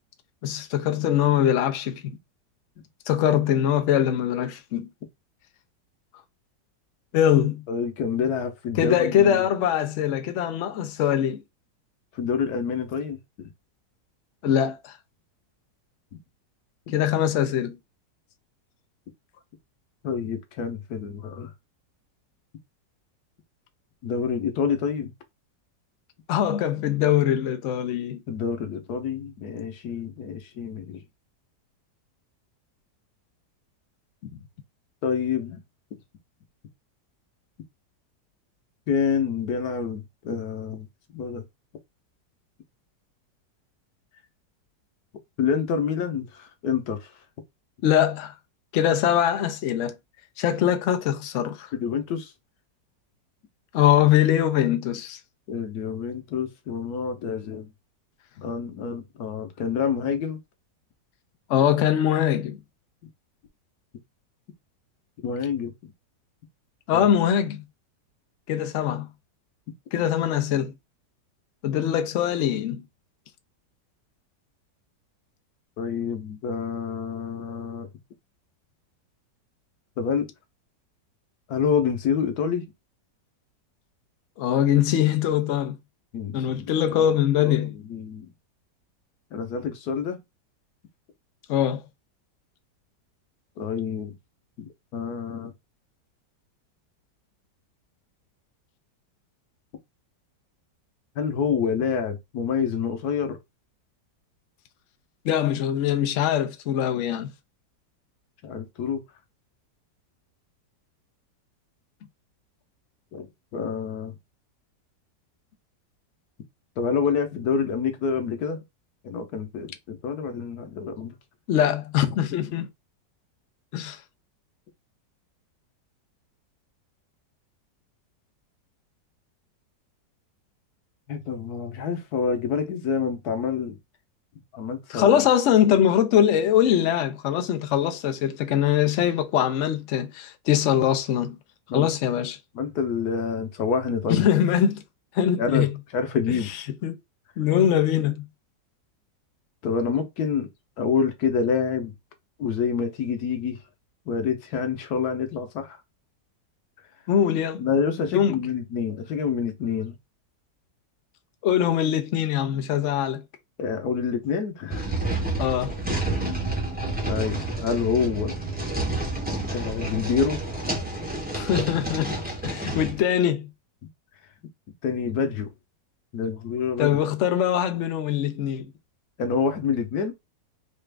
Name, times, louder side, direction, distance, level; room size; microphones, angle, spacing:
voice 1, 0.4-2.0 3.1-4.9 7.1-7.6 8.8-11.4 14.4-14.9 16.9-17.8 26.3-28.2 47.8-48.3 48.7-50.0 50.4-51.7 53.7-55.2 61.5-62.6 66.9-67.6 68.5-69.1 69.9-70.7 71.6-72.8 84.4-85.8 86.3-87.8 91.5-91.8 105.2-107.3 121.5-122.7 123.7-124.0 134.9-141.4 141.7-142.4 144.1-144.8 145.1-145.7 146.3-146.9 147.4-148.3 157.1-157.7 158.1-158.4 161.4-163.2 165.4-165.7 171.3-173.5 176.8-178.6, left 10 dB, 80° left, 0.6 m, -22 dB
voice 2, 7.7-9.5 12.2-13.5 16.9-17.0 20.0-21.5 24.0-25.1 28.3-31.0 35.0-35.6 38.9-40.9 41.1-41.4 45.4-47.1 51.7-52.3 55.5-57.7 58.4-60.4 65.2-65.7 66.9-67.1 75.8-77.9 80.0-80.3 81.5-82.6 86.1-87.0 87.4-88.3 89.3-90.2 93.6-94.2 94.6-95.5 101.2-103.4 108.4-109.0 113.1-113.3 113.5-114.2 116.8-118.6 119.0-121.1 131.1-133.8 134.5-135.2 141.7-141.9 142.5-144.3 145.4-145.7 145.9-146.5 149.6-150.5 150.8-151.9 152.4-153.6 154.1-155.8 157.6-160.0 161.8-162.0 163.6-164.9 167.0-168.4 169.5-170.6 174.8-175.5 176.1-177.0 179.2-180.1, left 6 dB, 65° left, 1.2 m, -27 dB
sound 1, 164.7-173.0, right 2 dB, 10° right, 0.4 m, -29 dB
4.1 x 2.4 x 3.3 m
omnidirectional pair, 1.9 m